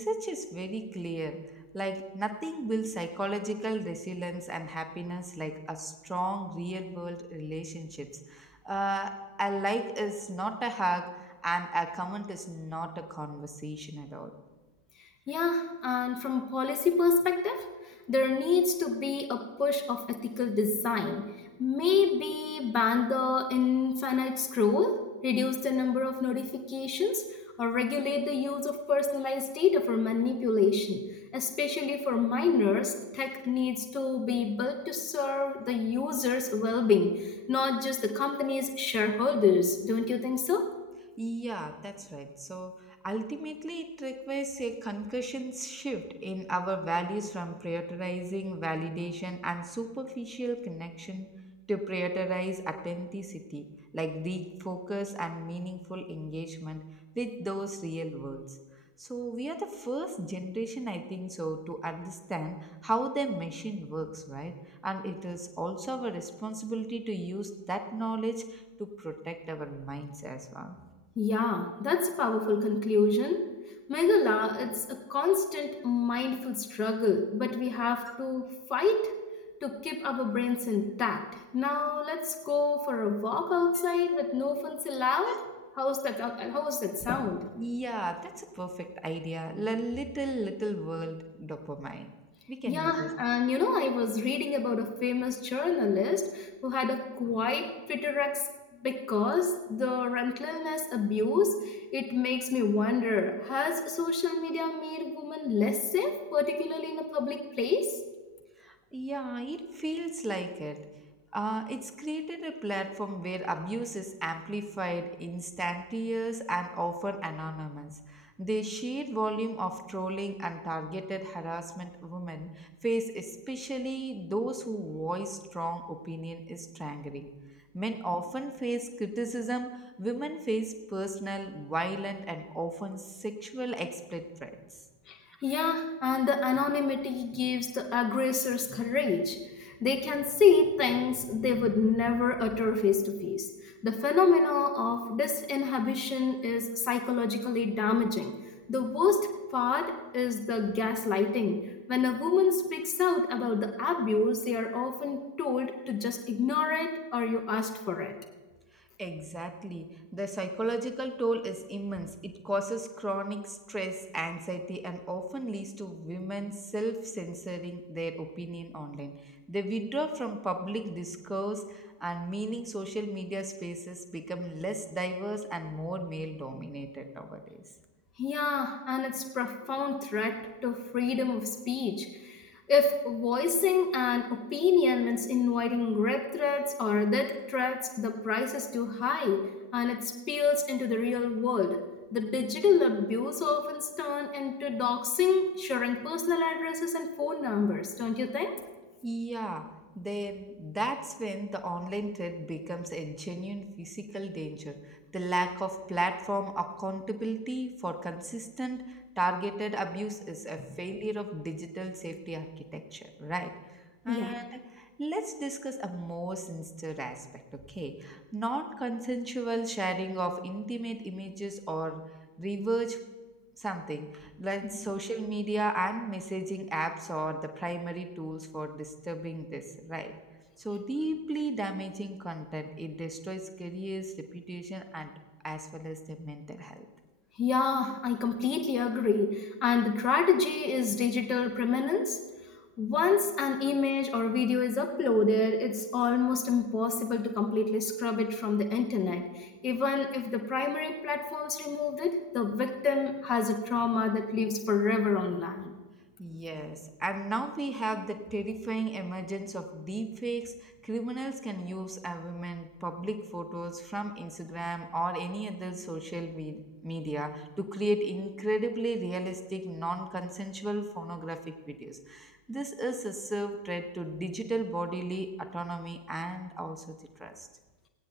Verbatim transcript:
Message is very clear, like nothing builds psychological resilience and happiness like a strong real world relationships. Uh, a like is not a hug, and a comment is not a conversation at all. Yeah, and from a policy perspective, there needs to be a push of ethical design. Maybe ban the infinite scroll, reduce the number of notifications, or regulate the use of personalized data for manipulation. Especially for minors, tech needs to be built to serve the user's well being, not just the company's shareholders. Don't you think so? Yeah, that's right. So ultimately, it requires a concussion shift in our values from prioritizing validation and superficial connection to prioritize authenticity, like deep focus and meaningful engagement with those real worlds. So we are the first generation, I think so, to understand how the machine works, right? And it is also our responsibility to use that knowledge to protect our minds as well. Yeah, that's a powerful conclusion. Meghala, it's a constant mindful struggle, but we have to fight to keep our brains intact. Now let's go for a walk outside with no phones allowed. How's that? How's that sound? Yeah, that's a perfect idea. L- little, little world dopamine. We can use Yeah, it. and you know, I was reading about a famous journalist who had a quiet Twitter X because the relentless abuse. It makes me wonder: has social media made women less safe, particularly in a public place? Yeah, it feels like it. Uh, it's created a platform where abuse is amplified, instantaneous, and often anonymous. The sheer volume of trolling and targeted harassment women face, especially those who voice strong opinion, is staggering. Men often face criticism, women face personal, violent, and often sexual exploit threats. Yeah, and the anonymity gives the aggressors courage. They can see things they would never utter face to face. The phenomena of disinhibition is psychologically damaging. The worst part is the gaslighting. When a woman speaks out about the abuse, they are often told to just ignore it or you asked for it. Exactly. The psychological toll is immense. It causes chronic stress, anxiety, and often leads to women self censoring their opinion online. They withdraw from public discourse, and meaning social media spaces become less diverse and more male dominated nowadays. Yeah, and it's profound threat to freedom of speech. If voicing an opinion means inviting rape threats or death threats, the price is too high and it spills into the real world. The digital abuse often turn into doxing, sharing personal addresses and phone numbers, don't you think? Yeah, then that's when the online threat becomes a genuine physical danger. The lack of platform accountability for consistent targeted abuse is a failure of digital safety architecture, right? Yeah. And let's discuss a more sinister aspect, okay? Non consensual sharing of intimate images or revenge something like social media and messaging apps are the primary tools for disturbing this, right? So deeply damaging content, it destroys careers, reputation, and as well as the mental health. Yeah, I completely agree. And the strategy is digital permanence. Once an image or video is uploaded, it's almost impossible to completely scrub it from the internet. Even if the primary platforms removed it, the victim has a trauma that lives forever online. Yes, and now we have the terrifying emergence of deepfakes. Criminals can use a women public photos from Instagram or any other social me- media to create incredibly realistic, non-consensual phonographic videos. This is a serve threat to digital bodily autonomy and also the trust.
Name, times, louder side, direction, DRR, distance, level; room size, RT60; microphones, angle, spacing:
voice 1, 0.0-14.3 41.2-51.3 51.7-53.6 53.9-56.8 57.1-58.5 59.0-70.7 78.0-78.1 85.2-85.3 87.6-92.1 92.5-93.1 108.6-110.8 111.3-127.3 127.7-134.5 154.7-154.8 158.7-177.4 199.0-199.7 199.9-217.3 217.5-222.0 222.4-223.0 223.6-230.1 230.6-235.1 235.4-236.8 256.2-277.5, right 1 dB, 10° right, 6 dB, 1.3 m, -35 dB
voice 2, 15.3-21.2 21.6-25.0 25.2-27.2 27.6-31.0 31.3-40.7 71.2-73.5 73.9-79.1 79.6-85.4 85.7-87.5 92.7-98.4 98.8-108.0 135.1-148.3 148.7-158.1 178.2-191.8 192.1-198.6 214.1-214.3 237.4-242.2 242.8-255.8, left 5 dB, 25° left, 3 dB, 1.2 m, -28 dB
16.5 x 9.1 x 4.4 m, 1.3 s
figure-of-eight pair, 90°, 0 cm